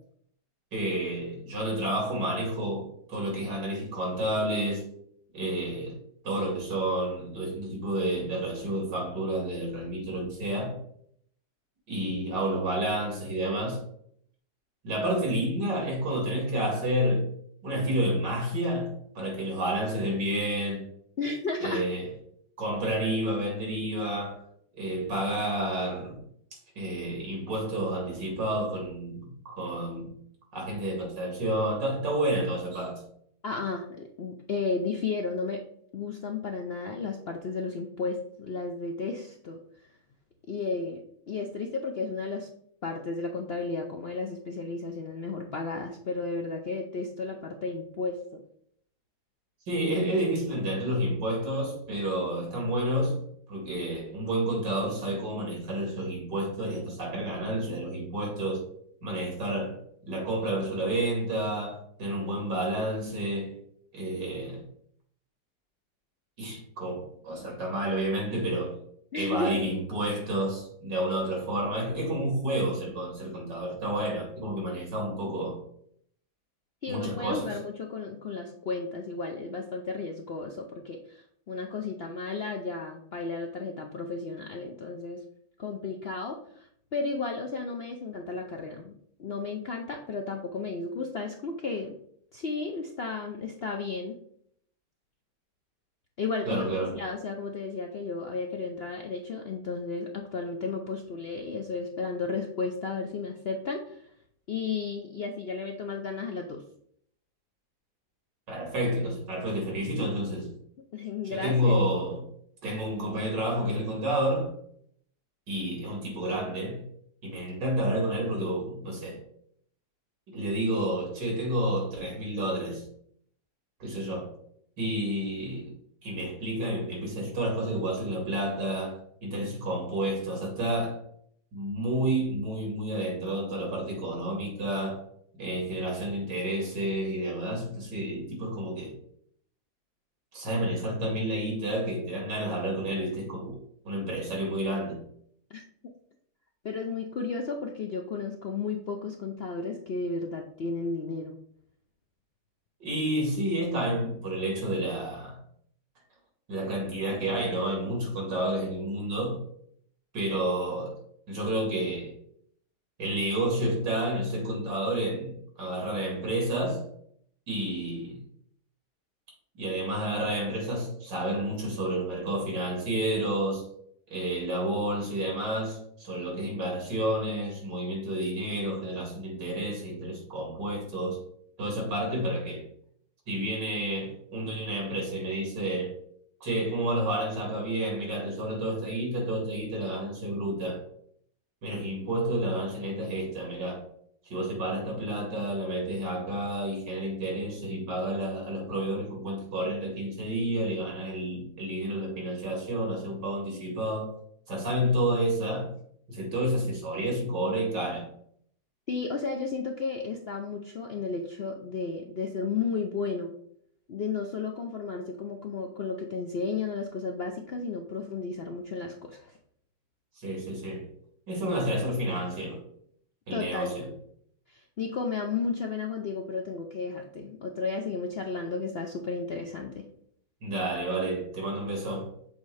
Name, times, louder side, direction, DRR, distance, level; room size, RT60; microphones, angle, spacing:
voice 1, 0.7-4.9 5.3-6.0 6.2-10.8 11.9-13.8 14.8-17.2 17.6-20.9 21.6-22.1 22.6-24.4 24.7-26.2 26.8-30.1 30.5-33.0 49.7-53.2 53.5-58.6 59.0-59.8 60.0-63.6 63.9-64.6 66.4-68.8 69.1-75.6 76.9-77.5 96.4-97.0 108.5-110.5 111.3-112.2 112.6-114.5 115.5-116.8 117.2-119.2 120.3-122.8 123.8-124.3 124.8-125.7 126.0-131.0 131.5-135.0 135.4-138.9 140.3-143.6 143.8-145.0 152.8-155.4 156.5-159.4 160.1-160.9 161.3-162.1 163.0-166.8 167.5-168.2 169.5-173.6 174.1-181.2 181.6-182.6 183.3-185.9 186.4-190.8 191.6-193.8 194.3-204.1 204.5-205.7 206.1-208.1 220.2-220.9 221.3-222.6 223.3-223.9 230.4-232.1, right 1 dB, 90° right, -1 dB, 3.0 m, -30 dB
voice 2, 21.2-21.8 33.4-35.6 35.9-39.6 40.5-42.5 42.8-48.4 69.1-69.7 76.8-85.2 85.6-88.9 89.2-91.9 92.3-94.2 96.2-96.6 96.9-104.1 104.5-106.6 110.9-111.8 145.5-145.6 146.6-151.3 208.9-213.3 213.9-219.3 223.3-223.7 224.5-229.8, left 4 dB, 65° left, 2 dB, 0.6 m, -33 dB
7.3 x 3.1 x 4.8 m, 0.66 s
omnidirectional pair, 1.8 m